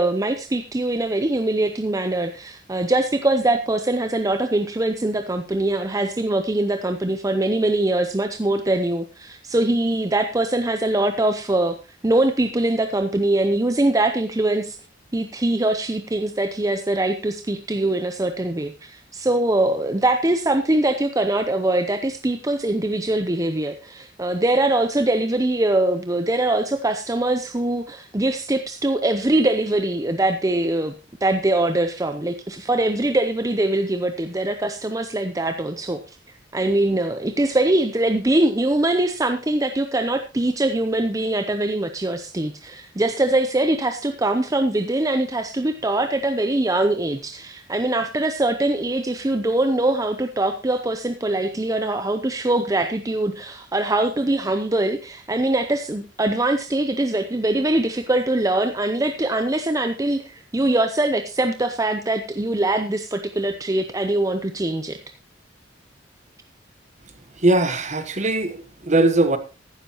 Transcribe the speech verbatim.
uh, might speak to you in a very humiliating manner, uh, just because that person has a lot of influence in the company or has been working in the company for many many years, much more than you. So he that person has a lot of uh, known people in the company, and using that influence, he he or she thinks that he has the right to speak to you in a certain way. So uh, that is something that you cannot avoid. That is people's individual behavior. Uh, there are also delivery, uh, there are also customers who give tips to every delivery that they uh, that they order from. Like if- for every delivery, they will give a tip. There are customers like that also. I mean, uh, it is very like being human is something that you cannot teach a human being at a very mature stage. Just as I said, it has to come from within and it has to be taught at a very young age. I mean, after a certain age, if you don't know how to talk to a person politely or how, how to show gratitude or how to be humble, I mean, at a s- advanced stage, it is very, very, very difficult to learn unless, unless and until you yourself accept the fact that you lack this particular trait and you want to change it. Yeah, actually, there is a one.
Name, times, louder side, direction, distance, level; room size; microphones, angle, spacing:
voice 1, 0.0-11.8 12.0-14.8 15.1-30.9 31.2-36.2 36.5-65.0, right 2 dB, 20° right, 0.6 m, -22 dB
voice 2, 67.4-69.4, right 2 dB, 40° right, 1.2 m, -20 dB
14.5 x 11.5 x 3.0 m
head